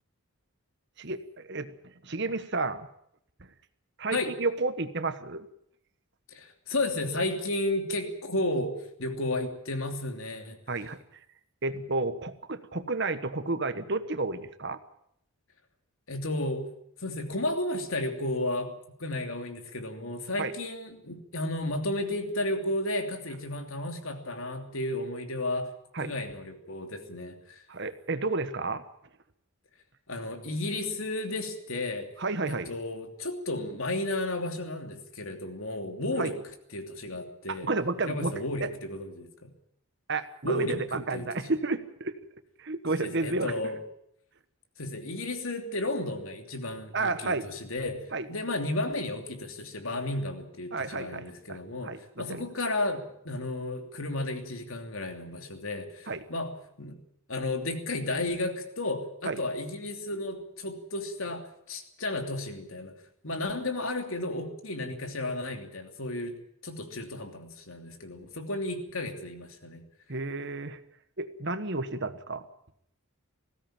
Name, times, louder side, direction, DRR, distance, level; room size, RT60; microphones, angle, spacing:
voice 1, 1.0-1.7 2.0-2.9 4.0-5.5 10.7-11.0 11.6-14.8 20.4-20.5 25.9-26.1 27.7-28.8 32.2-32.7 36.2-36.3 37.5-38.3 38.6-38.7 40.1-42.1 42.6-43.5 46.9-47.4 48.1-48.3 50.7-51.6 51.8-52.4 56.1-56.2 59.2-59.4 70.1-70.8 71.2-72.4, right 3 dB, 50° right, 11 dB, 1.3 m, -31 dB
voice 2, 6.3-10.6 11.7-11.8 16.1-16.7 17.0-25.7 26.0-27.6 30.1-32.1 32.4-36.4 36.7-37.7 38.0-39.5 40.4-41.3 43.0-43.8 44.8-57.0 57.3-63.0 63.2-66.4 66.6-69.8, left 2 dB, 65° left, 5 dB, 2.9 m, -33 dB
20.0 x 16.0 x 9.0 m, 0.73 s
head